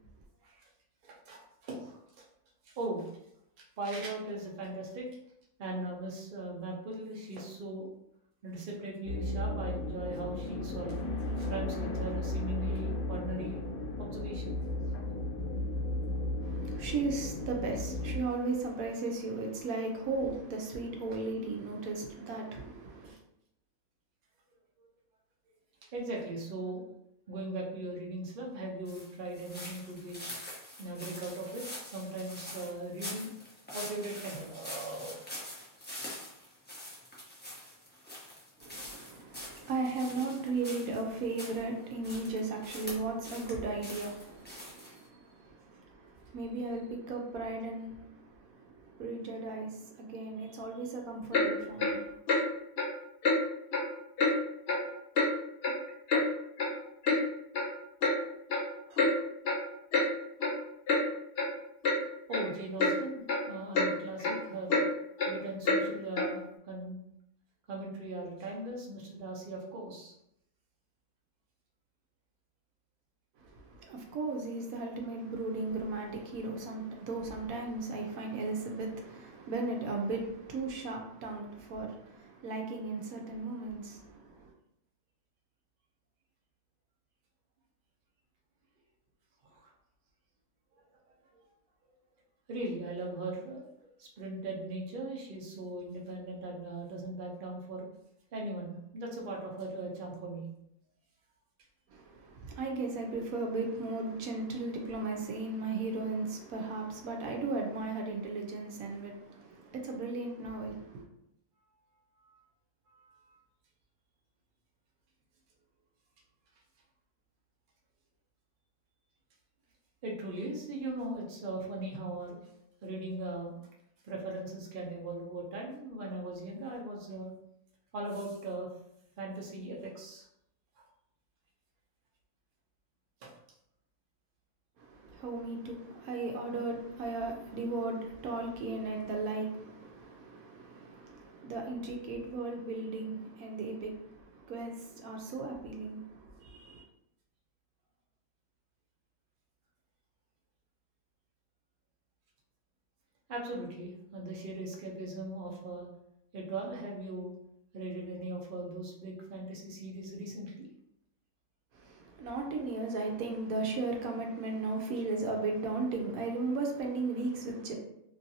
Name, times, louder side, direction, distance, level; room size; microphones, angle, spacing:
voice 1, 1.0-2.2 2.6-3.1 3.6-5.1 5.6-7.9 8.4-13.6 14.0-14.6 23.0-23.2 24.8-24.9 25.8-26.8 27.3-30.2 30.8-33.3 33.7-35.2 58.9-59.1 62.3-64.8 65.3-67.0 67.7-70.1 89.5-89.7 91.3-91.4 92.5-97.9 98.3-100.5 112.3-112.4 112.9-113.4 120.0-122.4 122.8-123.6 124.0-127.3 127.9-128.7 129.2-130.3 130.8-130.9 133.2-133.3 153.3-155.9 156.3-157.3 157.7-160.7, right 2 dB, 50° right, 0.7 m, -39 dB
sound 1, 9.1-18.2, left 2 dB, 90° left, 1.1 m, -35 dB
voice 2, 16.4-23.1 38.6-52.1 73.4-84.5 101.9-111.0 134.8-146.8 161.7-167.7, right 3 dB, 80° right, 1.0 m, -36 dB
sound 2, 28.8-41.6 42.0-43.5 43.8-45.0, left 1 dB, 10° left, 0.5 m, -45 dB
Clock, 51.3-51.5 51.8-52.0 52.3-52.4 52.8-52.9 53.2-53.4 53.7-53.9 54.2-54.3 54.7-54.8 55.2-55.3 55.6-56.3 56.6-56.7 57.0-57.2 57.5-57.7 58.0-58.2 58.5-58.6 59.0-59.1 59.5-59.6 59.9-60.1 60.4-60.5 60.9-61.0 61.4-61.5 61.8-62.0 62.3-62.5 62.8-62.9 63.3-63.4 63.7-63.9 64.2-64.3 64.7-64.8 65.2-65.3 65.7-65.8 66.2-66.3, left 3 dB, 60° left, 0.6 m, -27 dB
3.0 x 2.5 x 2.7 m
omnidirectional pair, 1.5 m